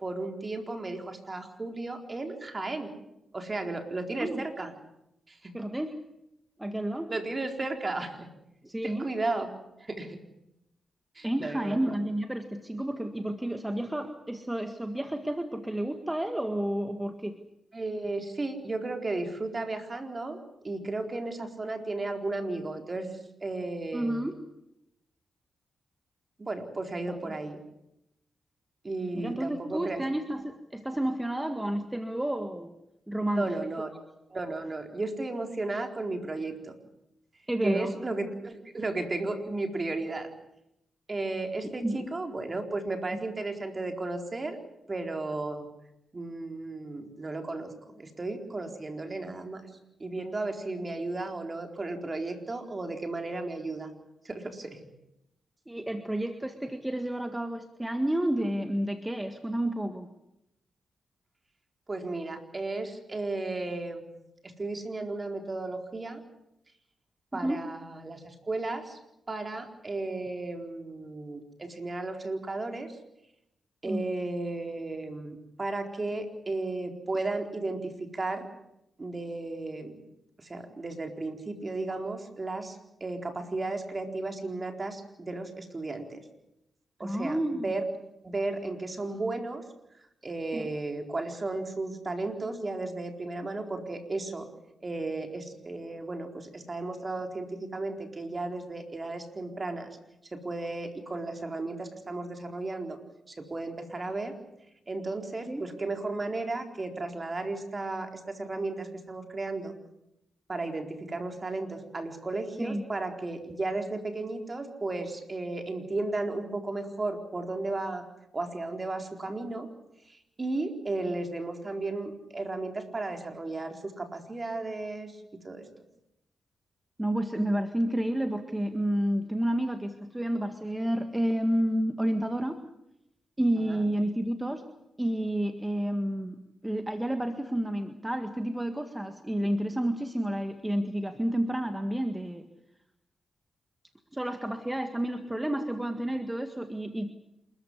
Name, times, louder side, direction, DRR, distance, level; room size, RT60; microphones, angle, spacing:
voice 1, 0.0-2.9 3.3-4.7 5.4-5.5 7.1-8.3 9.0-9.5 9.9-10.2 11.2-11.9 17.7-20.4 20.6-23.1 23.4-24.3 26.4-27.6 28.8-30.0 33.3-33.9 34.3-36.5 37.6-40.3 41.1-44.6 44.9-45.7 46.1-49.6 50.0-53.9 54.2-54.8 61.9-64.1 64.4-66.2 67.3-69.0 69.3-72.9 73.8-78.5 79.0-80.0 80.4-86.2 87.0-87.4 87.6-87.8 88.2-89.6 90.2-94.5 94.8-99.9 100.3-103.0 103.3-104.3 104.9-109.7 110.5-118.0 118.3-119.7 120.1-125.1 125.4-125.7 133.7-133.8, right 2 dB, 35° right, 5 dB, 4.3 m, -34 dB
voice 2, 5.5-6.0 6.6-7.1 8.6-9.1 11.2-17.4 23.9-24.4 27.1-27.3 29.1-32.7 33.1-33.5 37.5-38.0 41.6-42.1 55.7-60.1 67.3-67.6 73.8-74.1 87.0-87.6 90.5-90.7 105.5-105.7 112.6-112.8 127.0-132.6 133.4-134.6 135.0-142.4 144.1-147.1, right 1 dB, 10° right, 6 dB, 1.9 m, -30 dB
27.5 x 14.0 x 9.9 m, 0.85 s
cardioid pair, 65°, 0 cm